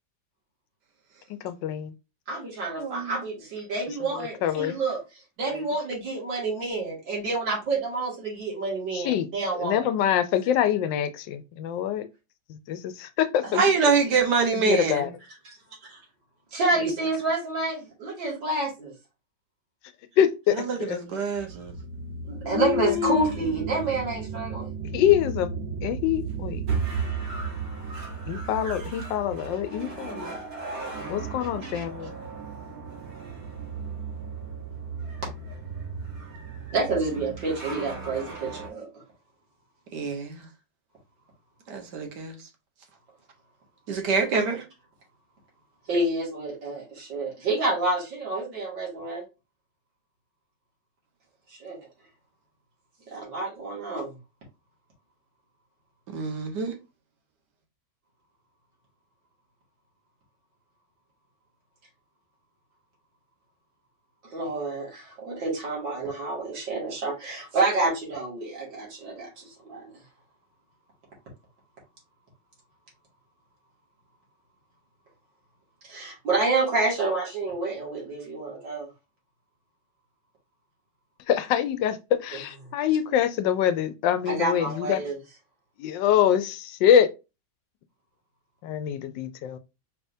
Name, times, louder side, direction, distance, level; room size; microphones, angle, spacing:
voice 1, 1.4-1.9 4.1-4.7 8.9-9.3 9.5-12.1 12.5-13.9 14.5-15.1 20.2-21.0 22.4-23.4 24.9-25.5 25.8-26.6 28.3-30.3 31.1-32.1 81.3-85.0 85.8-87.1 88.6-89.6, left 10 dB, 85° left, 1.3 m, -25 dB
voice 2, 2.3-5.0 5.4-9.8 15.9-16.0 16.5-18.9 22.3-24.7 31.6-31.8 36.7-39.0 45.9-49.2 51.5-51.8 53.1-54.1 64.3-69.9 75.8-78.9 84.3-85.2, right 3 dB, 85° right, 2.9 m, -28 dB
voice 3, 2.8-3.2 13.5-15.0 20.7-21.7 39.9-40.4 41.7-42.4 43.9-44.6 56.1-56.7, right 5 dB, 70° right, 1.8 m, -25 dB
sound 1, 21.3-38.7, right 5 dB, 55° right, 1.8 m, -35 dB
5.3 x 3.4 x 2.6 m
omnidirectional pair, 1.9 m